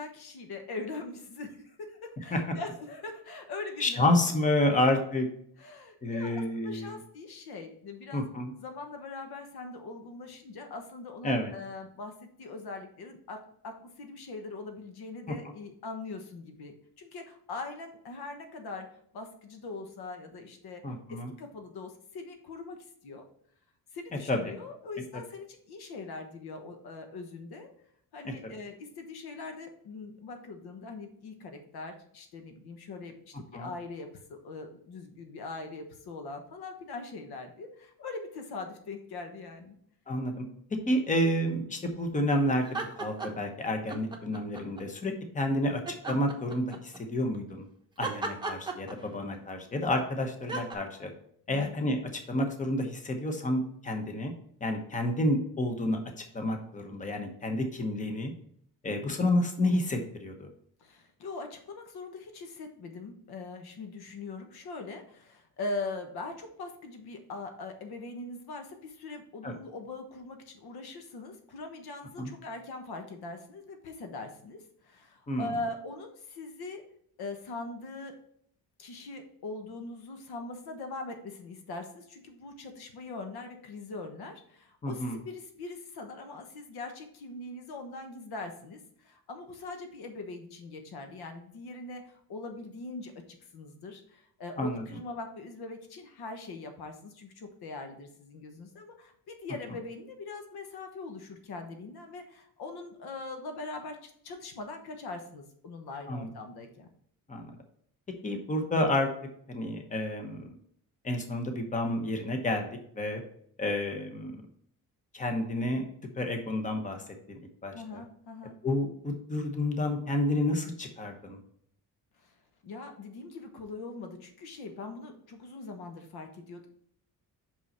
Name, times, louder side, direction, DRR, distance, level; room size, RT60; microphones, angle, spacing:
voice 1, 0.0-4.3 4.7-4.8 5.6-8.2 8.6-12.1 12.4-13.4 13.6-18.9 19.1-20.8 21.1-22.8 23.0-23.3 23.9-27.7 28.1-39.7 51.5-51.8 58.9-59.2 60.8-76.8 77.2-78.1 78.8-106.9 117.7-118.6 122.2-122.3 122.6-126.7, left 3 dB, 80° left, 5 dB, 1.3 m, -42 dB
voice 2, 3.8-5.3 6.0-6.9 8.1-8.5 11.2-11.5 20.8-21.3 24.3-24.5 28.2-28.5 33.5-33.7 40.1-40.4 40.9-45.8 46.1-47.7 48.0-51.1 51.5-52.0 52.3-54.3 54.6-58.3 58.8-60.5 69.4-69.5 72.2-72.3 75.3-75.5 84.8-85.2 94.6-94.8 106.1-106.3 107.3-107.5 108.2-109.1 109.5-110.5 111.0-112.7 112.9-113.2 113.6-114.3 115.1-115.9 116.2-118.0 118.6-121.4, left 1 dB, 20° left, 4 dB, 1.0 m, -30 dB
sound 1, 42.6-43.5 43.9-44.9 45.9-47.0 48.0-49.4 50.5-50.8, right 3 dB, 10° right, 0.9 m, -36 dB
5.6 x 5.4 x 4.3 m, 0.66 s
cardioid pair, 130°, 37 cm